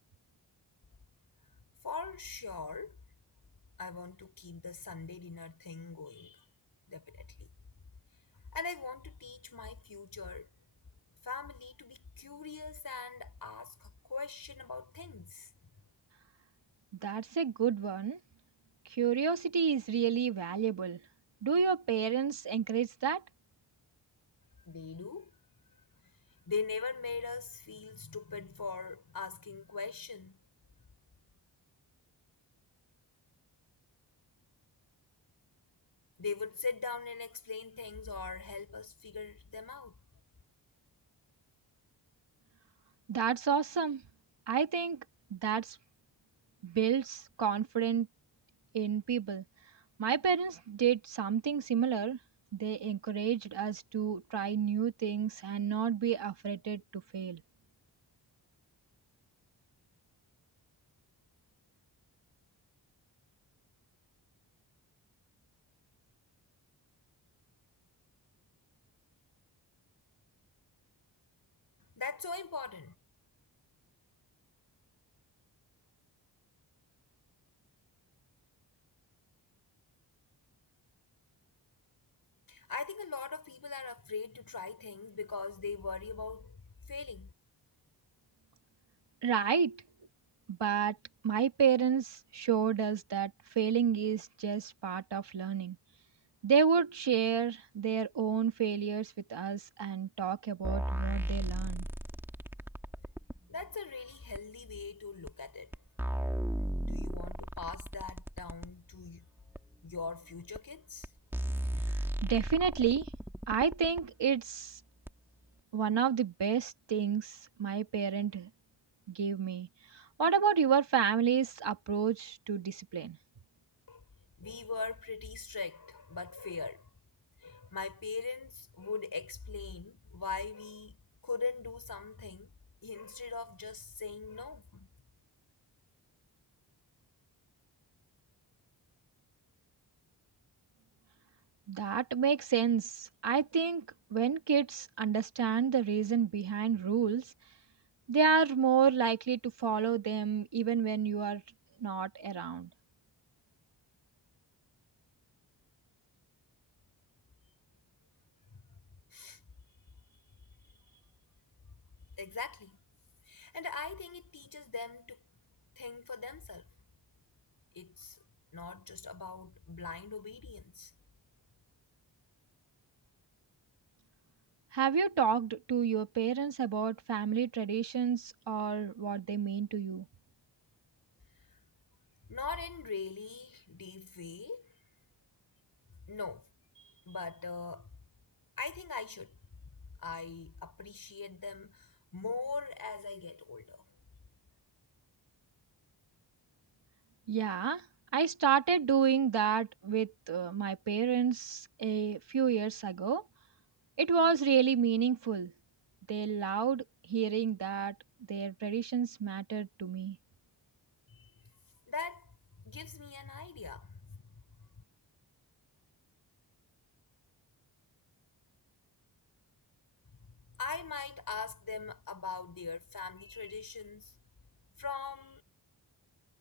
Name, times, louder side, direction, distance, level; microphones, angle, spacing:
voice 1, 1.8-3.0 3.8-6.5 6.9-7.5 8.5-10.5 11.2-15.5 24.7-25.3 26.5-30.4 36.2-39.9 72.0-72.9 82.5-86.6 86.9-87.3 103.5-105.7 106.8-109.2 109.8-111.1 123.9-124.0 124.4-126.9 127.4-131.0 131.2-132.5 132.8-134.9 159.1-159.4 160.1-160.2 160.7-161.0 162.2-162.8 163.3-165.2 165.8-166.7 167.7-168.2 168.5-170.9 181.5-181.6 182.3-184.7 186.1-186.5 186.7-187.9 188.6-189.4 190.0-193.8 211.1-211.3 211.9-212.3 212.6-214.2 220.6-224.2 224.8-225.4, left 4 dB, 50° left, 5.7 m, -41 dB
voice 2, 17.0-18.2 18.9-21.0 21.4-23.2 43.1-44.0 44.5-45.0 45.3-45.8 46.6-48.1 48.7-49.4 50.0-52.2 52.5-57.4 89.2-89.8 90.5-91.0 91.2-95.8 96.4-101.9 111.8-113.1 113.5-114.8 115.7-118.5 119.1-123.2 141.7-143.8 144.1-147.3 148.1-151.4 151.8-152.7 174.7-180.1 197.3-197.9 198.1-203.2 204.0-205.5 206.1-207.9 208.3-210.2, right 7 dB, 70° right, 2.2 m, -30 dB
sound 1, 100.6-103.4 104.3-104.4 105.3-105.4 105.7-108.7 109.5-109.6 110.5-110.6 111.0-111.1 111.3-114.0 115.1-115.2, right 1 dB, 5° right, 1.8 m, -35 dB
cardioid pair, 60°, 44 cm